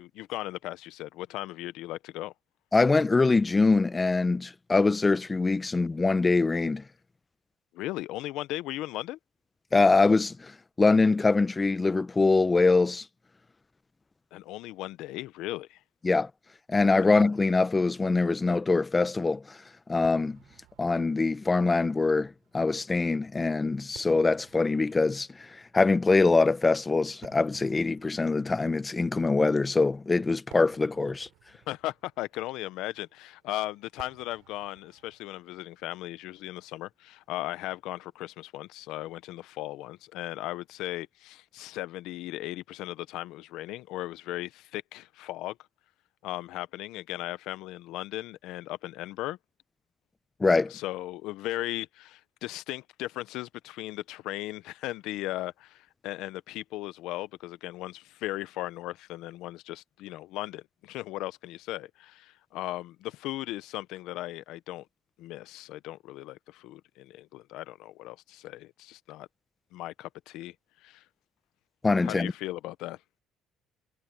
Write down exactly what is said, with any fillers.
you've gone in the past, you said. What time of year do you like to go? I went early June and I was there three weeks and one day rained. Really? Only one day? Were you in London? Uh, I was London, Coventry, Liverpool, Wales. And only one day? Really? Yeah. And ironically enough, it was when there was an outdoor festival um, on the farmland where I was staying. And so that's funny because having played a lot of festivals, I would say eighty percent of the time it's inclement weather. So it was par for the course. I can only imagine. Uh, the times that I've gone, especially when I'm visiting family, is usually in the summer. Uh, I have gone for Christmas once. Uh, I went in the fall once, and I would say seventy to eighty percent of the time it was raining or it was very thick fog um, happening. Again, I have family in London and up in Edinburgh. Right. So very distinct differences between the terrain and the uh, and the people as well, because again, one's very far north and then one's just, you know, London. What else can you say? Um, the food is something that I, I don't miss. I don't really like the food in England. I don't know what else to say. It's just not my cup of tea. Pun intended. How do you feel about that?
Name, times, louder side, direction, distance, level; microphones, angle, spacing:
voice 1, 0.0-2.3 7.7-9.2 14.3-15.8 31.7-45.6 46.2-49.4 50.7-64.9 65.2-69.3 69.7-70.5 70.8-71.0 72.0-73.0, left 16 dB, 80° left, 0.9 m, -37 dB
voice 2, 2.7-6.8 9.7-13.0 16.0-16.3 16.7-19.6 19.9-20.4 20.8-31.3 50.4-50.7 71.8-72.3, left 3 dB, 20° left, 0.9 m, -24 dB
Fireworks, 20.0-37.4, right 20 dB, 85° right, 5.8 m, -59 dB
supercardioid pair, 80°, 0 cm